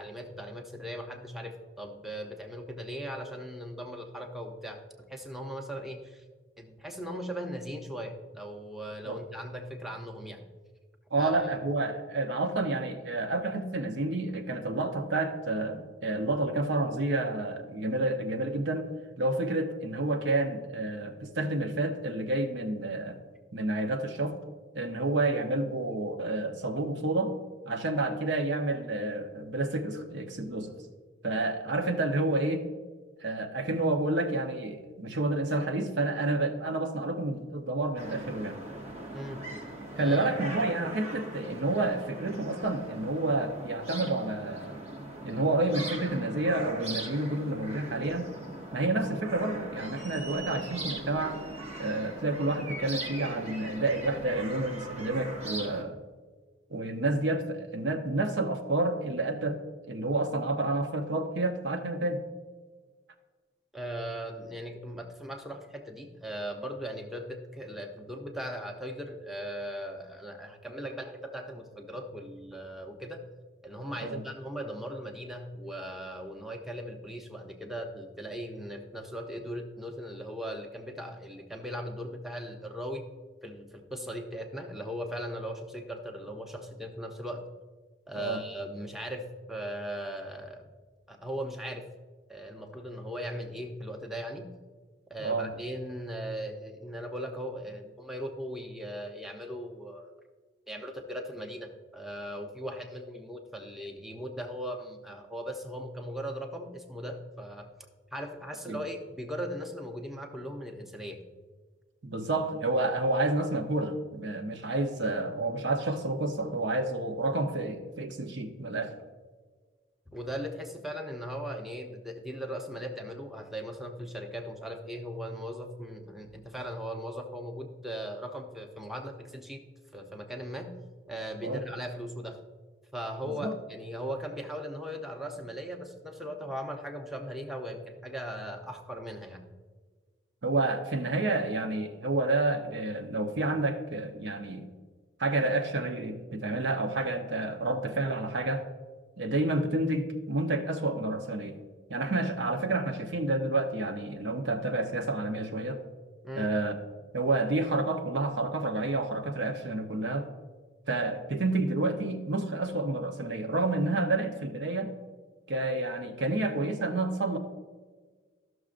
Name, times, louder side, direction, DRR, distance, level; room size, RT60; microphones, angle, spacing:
voice 1, 0.0-4.8 5.1-6.2 6.6-10.5 11.2-11.4 39.1-39.4 39.9-40.3 63.7-73.2 73.6-83.0 83.4-87.4 88.1-89.2 89.5-90.7 91.1-91.9 92.3-94.5 95.1-100.1 100.7-107.7 108.1-111.2 120.1-129.6 129.9-130.7 131.1-132.4 132.9-139.4 156.2-156.5, equal, ahead, 3 dB, 0.6 m, -38 dB
voice 2, 11.1-18.9 19.2-23.2 23.5-24.4 24.7-27.4 27.7-30.7 31.2-32.7 33.2-38.6 40.0-44.8 45.2-48.3 48.7-51.4 51.8-56.0 56.7-59.6 59.9-62.2 74.0-74.2 88.2-88.4 95.2-95.5 108.7-108.8 112.0-118.9 131.4-131.6 133.4-133.5 140.4-144.7 145.2-148.6 149.2-151.6 151.9-155.8 156.4-156.8 157.1-160.3 160.9-164.9 165.5-167.4, right 2 dB, 75° right, 5 dB, 0.8 m, -29 dB
sound 1, 38.0-55.8, right 2 dB, 35° right, 0.8 m, -40 dB
13.5 x 6.3 x 2.5 m, 1.4 s
head